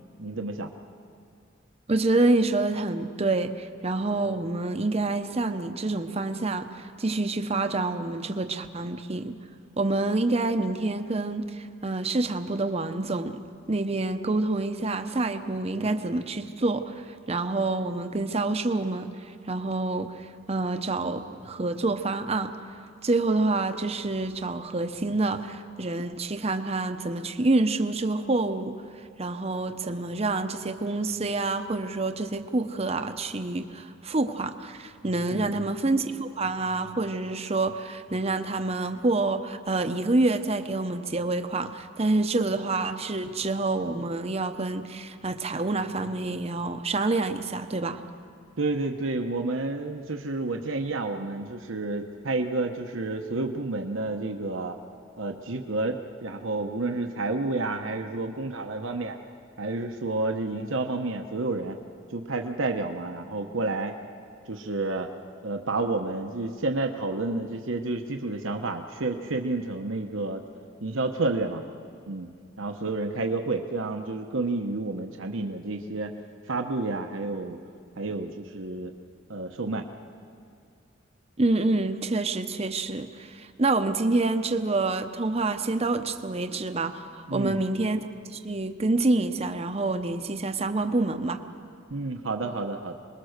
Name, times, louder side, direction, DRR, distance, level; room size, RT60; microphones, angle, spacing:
voice 1, 0.2-0.7 35.3-35.6 48.6-54.8 55.2-59.2 59.6-61.8 62.1-64.0 64.5-65.1 65.4-70.4 70.8-71.6 72.1-72.3 72.6-76.1 76.5-77.6 78.0-78.9 79.3-79.9 87.3-87.6 91.9-92.9, right 2 dB, 75° right, 4 dB, 1.0 m, -30 dB
voice 2, 1.9-9.3 9.8-13.4 13.7-22.6 23.0-28.8 29.2-48.0 81.4-91.4, right 2 dB, 30° right, 7 dB, 0.8 m, -27 dB
26.5 x 21.0 x 6.6 m, 2.4 s
head